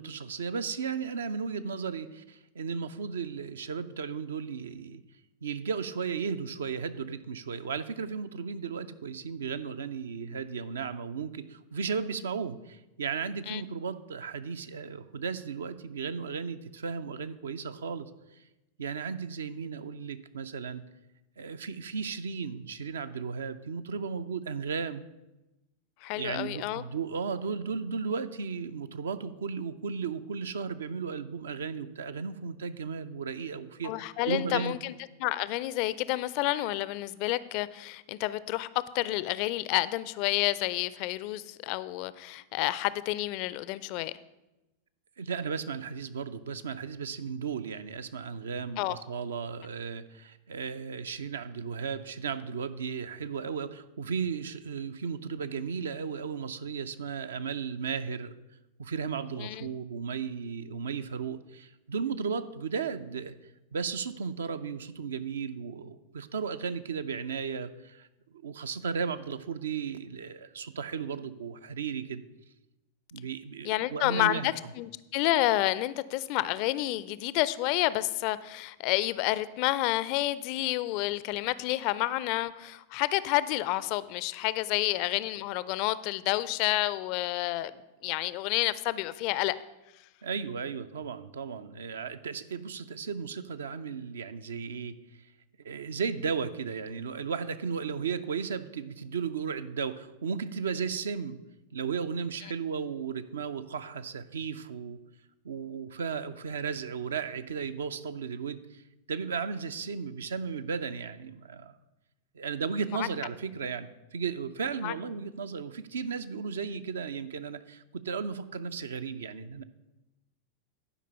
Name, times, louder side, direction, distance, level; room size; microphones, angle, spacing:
voice 1, 0.0-5.0 5.4-18.1 18.8-20.8 21.4-25.0 26.1-33.9 34.3-34.8 45.2-58.3 58.8-68.1 68.4-72.2 73.1-74.5 90.2-95.0 95.6-101.4 101.7-105.0 105.4-108.8 109.1-111.7 112.3-119.6, right 6 dB, 65° right, 0.5 m, -35 dB
voice 2, 26.0-26.8 33.8-34.9 35.2-38.7 38.9-44.1 48.8-49.0 59.4-59.7 73.6-87.7 88.0-89.6 112.9-113.1 114.8-114.9, left 17 dB, 45° left, 0.4 m, -29 dB
11.0 x 5.1 x 5.5 m
figure-of-eight pair, 90°, 0 cm